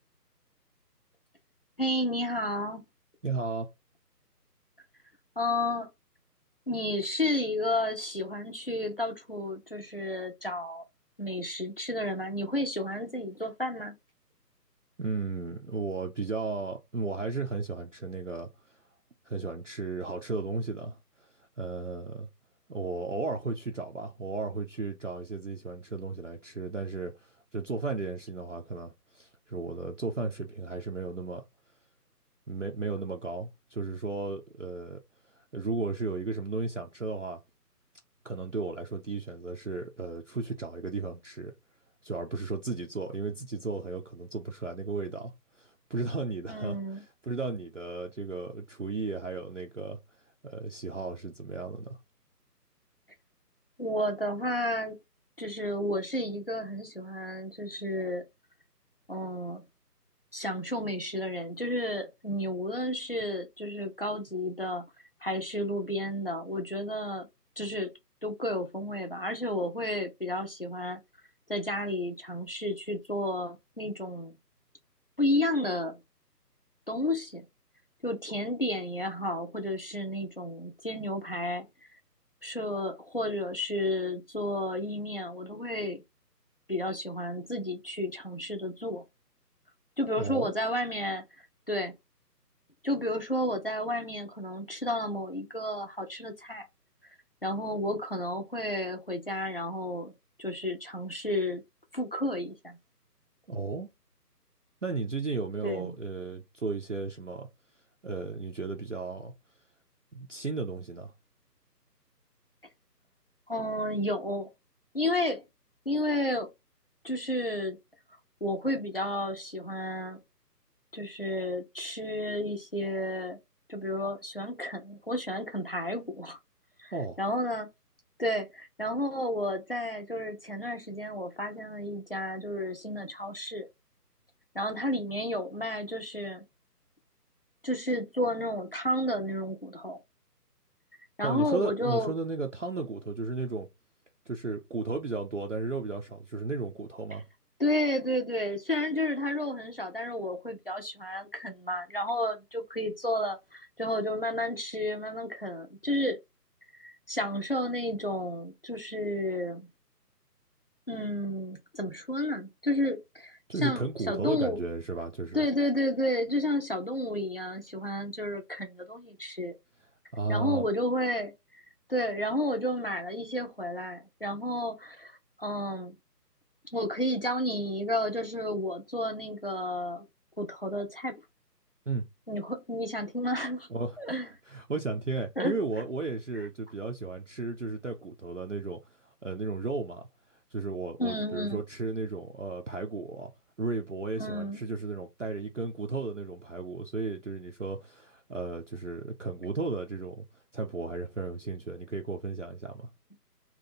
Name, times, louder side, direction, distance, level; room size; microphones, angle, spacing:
voice 1, 1.8-2.8 5.4-5.9 6.7-10.8 11.2-13.9 46.5-47.0 53.8-55.0 55.4-58.2 59.1-59.6 60.3-64.9 65.2-67.3 67.6-67.9 68.2-71.0 71.5-74.4 75.2-76.0 76.9-77.4 78.0-81.7 82.4-86.0 86.7-89.0 90.0-91.2 91.7-92.0 92.8-96.7 97.4-100.1 100.4-101.6 101.9-102.8 105.6-106.0 113.5-114.5 114.9-115.4 115.9-116.5 117.0-117.8 118.4-120.2 120.9-123.4 123.7-126.4 126.8-127.7 128.2-133.7 134.5-136.5 137.6-140.0 141.2-142.1 147.6-156.2 156.8-159.7 160.9-164.6 165.3-169.5 170.3-171.3 171.9-175.1 175.4-176.0 176.7-180.1 180.4-181.1 182.3-183.7 184.0-184.3 185.4-185.5 191.0-191.6 194.2-194.6, left 1 dB, 40° left, 0.5 m, -31 dB
voice 2, 3.2-3.7 15.0-18.8 19.2-22.3 22.7-31.4 32.5-35.0 35.3-37.4 38.2-41.5 42.0-50.0 50.4-52.0 90.2-90.5 103.5-103.9 104.8-107.5 108.0-109.3 110.1-111.1 126.9-127.2 141.2-143.7 144.3-147.2 163.5-165.4 170.1-170.7 181.9-182.1 183.7-184.2 184.5-190.1 190.5-193.3 193.6-202.9, right 3 dB, 50° right, 0.5 m, -34 dB
2.7 x 2.2 x 4.1 m
figure-of-eight pair, 155°, 49 cm